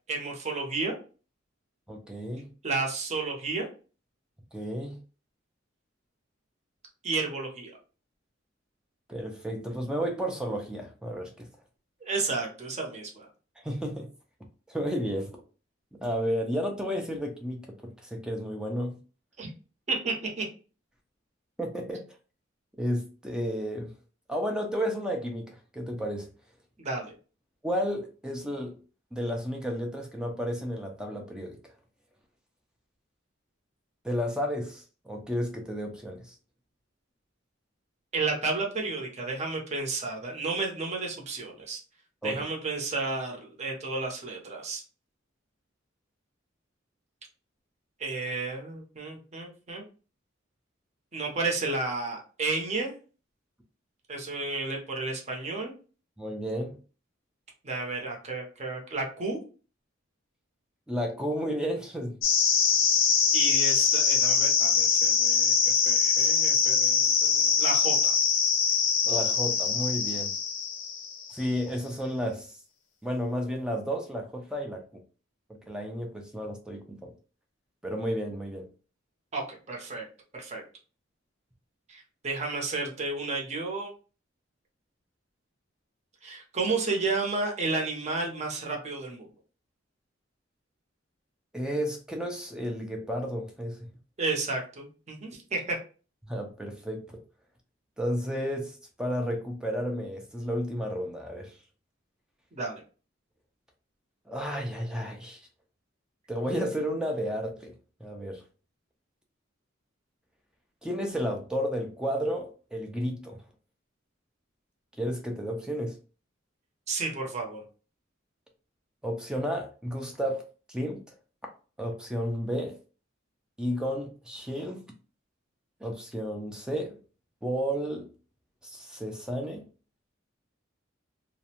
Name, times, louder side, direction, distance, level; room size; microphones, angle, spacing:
voice 1, 0.1-0.9 2.6-3.7 7.0-7.7 12.0-13.3 19.4-19.5 19.9-20.5 26.8-27.1 38.1-41.8 42.2-44.8 48.0-49.8 51.1-52.9 54.1-55.7 57.6-59.4 63.3-68.1 79.3-80.1 80.3-80.6 81.9-83.9 86.2-89.3 94.2-95.8 102.5-102.8 116.9-117.6, right 3 dB, 35° right, 0.7 m, -32 dB
voice 2, 1.9-2.5 4.5-5.0 9.1-11.5 13.6-14.1 14.7-15.3 16.0-19.0 21.6-22.1 22.8-23.9 24.3-26.3 27.6-28.8 29.1-31.6 34.0-36.4 42.2-42.5 56.2-56.8 60.9-62.2 69.0-70.3 71.3-72.5 73.0-75.0 75.5-77.1 77.8-78.7 91.5-93.9 96.3-97.2 98.0-101.5 104.3-105.4 106.3-107.7 108.0-108.4 110.8-113.4 115.0-116.0 119.0-121.1 121.8-122.8 123.6-124.8 125.8-127.0 127.4-128.1 128.6-129.6, equal, 5° right, 0.3 m, -32 dB
sound 1, 62.2-71.4, left 6 dB, 85° left, 0.5 m, -23 dB
2.5 x 2.0 x 2.8 m
head